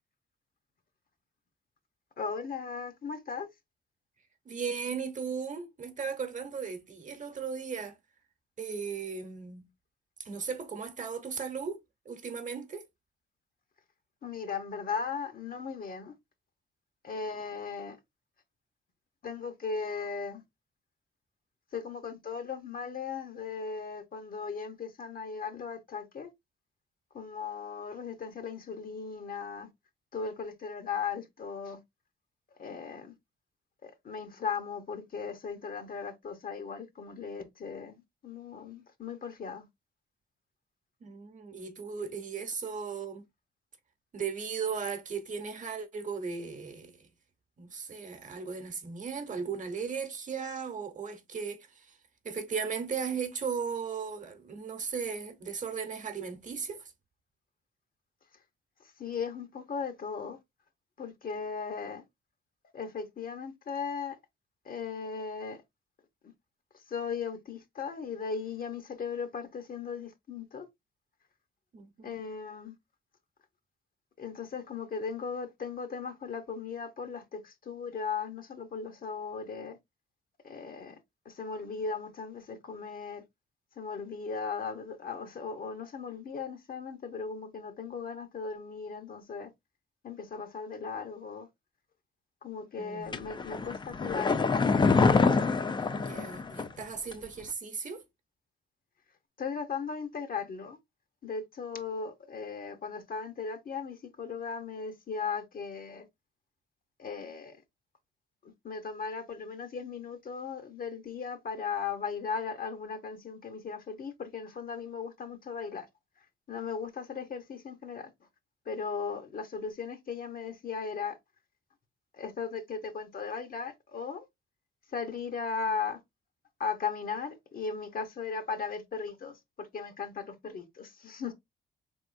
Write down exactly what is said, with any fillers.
Hola, ¿cómo estás? Bien, ¿y tú? Me estaba acordando de ti el otro día. Em, no sé, pues, ¿cómo ha estado tu salud últimamente? Mira, en verdad no muy bien. Eh, tengo que, Estoy como con todos los males de cuando ya empiezan a llegar los ataques, como resistencia a la insulina, tuve el colesterol alto, eh, me inflamo porque soy intolerante a la lactosa, igual como leche, como muy porfiado. Mm, ¿y tú, y eso debido a que tienes algo de, no sé, algo de nacimiento, alguna alergia, o, o es que efectivamente has hecho, no sé, desórdenes alimenticios? Sí, es un poco de todo, porque efectivamente eh, soy autista y de ahí ya mi cerebro parte siendo distinto. Ujú. Eh, entonces como que tengo, tengo temas con la comida por las texturas, no solo por los sabores. Eh, se me olvida muchas veces comer, se me olvida, a- a- o, sea, o- o no se me olvida necesariamente, pero como que no tengo ganas de dormir, entonces empiezo a pasar de largo, como que Mm, me, me cuesta cuidarme. ya. ¿Y estás haciendo ejercicio? Estoy tratando de integrarlo. De hecho, eh, cuando estaba en terapia, mi psicóloga me decía que eh, me tomara por lo menos diez minutos del día para bailar a- alguna canción que me hiciera feliz, porque en el fondo a mí me gusta mucho bailar. No me gusta hacer ejercicio en general, pero las soluciones que ella me decía era esto de que te cuento de bailar o salir a, a caminar y en mi caso era para ver perritos, porque me encantan los perritos.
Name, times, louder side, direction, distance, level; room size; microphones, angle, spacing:
voice 1, 2.2-3.5 14.2-16.1 17.0-18.0 19.2-20.4 21.7-26.3 27.1-29.7 30.1-31.8 32.6-33.1 33.8-39.7 58.8-60.4 61.0-62.0 62.7-64.2 64.6-65.6 66.2-66.3 66.9-70.7 72.0-72.7 74.2-79.8 80.4-81.0 81.2-83.2 83.8-89.5 90.0-91.5 92.4-94.5 99.4-100.8 101.2-106.1 107.0-107.6 108.4-115.9 116.5-118.1 118.6-121.2 122.1-124.3 124.9-126.0 126.6-131.3, left 5 dB, 45° left, 1.0 m, -37 dB
voice 2, 4.5-8.0 8.6-9.7 10.2-11.8 12.0-12.8 41.0-43.2 44.1-47.1 47.6-52.0 52.2-56.9 71.7-72.1 92.8-93.1 95.8-98.0, right 6 dB, 40° right, 1.0 m, -36 dB
sound 1, 93.1-96.8 97.1-97.2, left 4 dB, 25° left, 0.5 m, -25 dB
4.0 x 3.6 x 2.6 m
cardioid pair, 90°, 20 cm